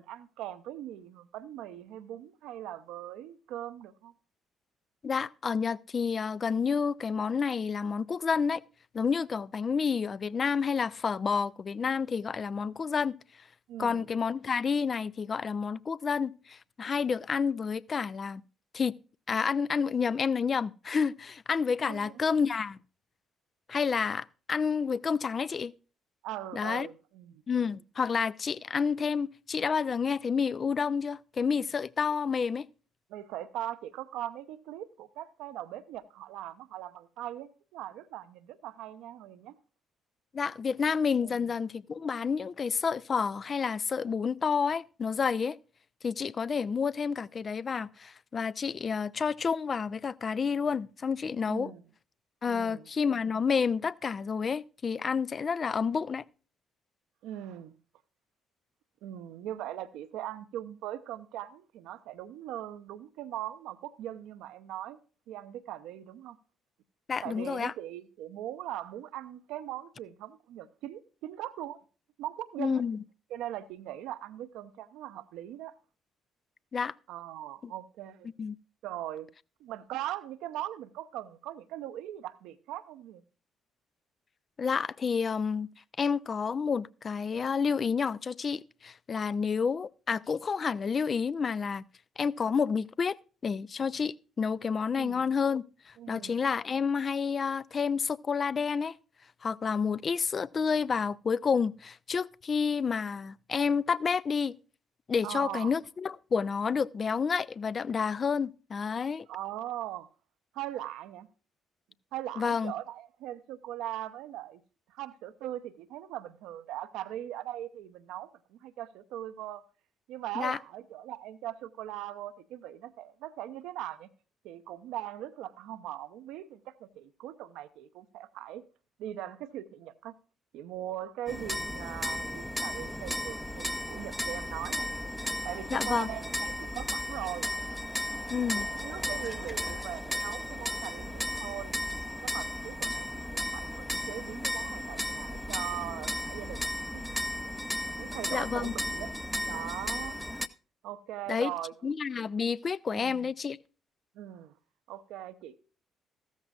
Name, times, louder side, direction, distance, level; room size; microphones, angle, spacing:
voice 1, 0.0-4.1 13.7-14.1 21.8-22.1 26.2-27.7 33.1-39.6 41.2-41.5 51.5-51.8 52.5-52.9 57.2-57.8 59.0-65.0 65.3-66.4 67.2-71.8 72.2-72.8 73.3-75.8 77.1-78.3 78.8-79.3 79.6-83.2 94.9-95.2 96.0-96.3 105.2-105.7 109.3-110.1 110.5-111.3 112.1-114.6 114.9-119.6 120.1-124.1 124.4-128.6 129.0-130.1 130.5-134.9 135.4-137.5 138.3-141.7 142.2-146.7 146.9-147.2 148.0-149.1 149.4-150.2 150.8-152.0 152.9-153.3 154.1-154.5 154.9-155.6, right 12 dB, 65° right, 0.8 m, -40 dB
voice 2, 5.0-8.6 8.9-13.2 13.8-18.4 18.7-18.9 19.3-22.8 23.7-25.7 26.5-26.9 27.5-32.7 40.3-45.6 46.0-51.7 52.4-56.2 67.1-67.7 72.6-73.0 76.7-76.9 78.4-78.6 84.6-85.7 86.0-91.8 92.2-93.2 93.4-95.6 96.1-99.0 99.4-104.6 105.1-109.3 112.4-112.7 120.4-120.6 135.7-136.1 138.3-138.7 148.3-148.7 151.3-151.5 151.8-153.6, left 6 dB, 40° left, 0.5 m, -29 dB
sound 1, 131.3-150.5, equal, 5° left, 0.7 m, -35 dB
15.0 x 13.5 x 2.4 m
figure-of-eight pair, 45°, 0 cm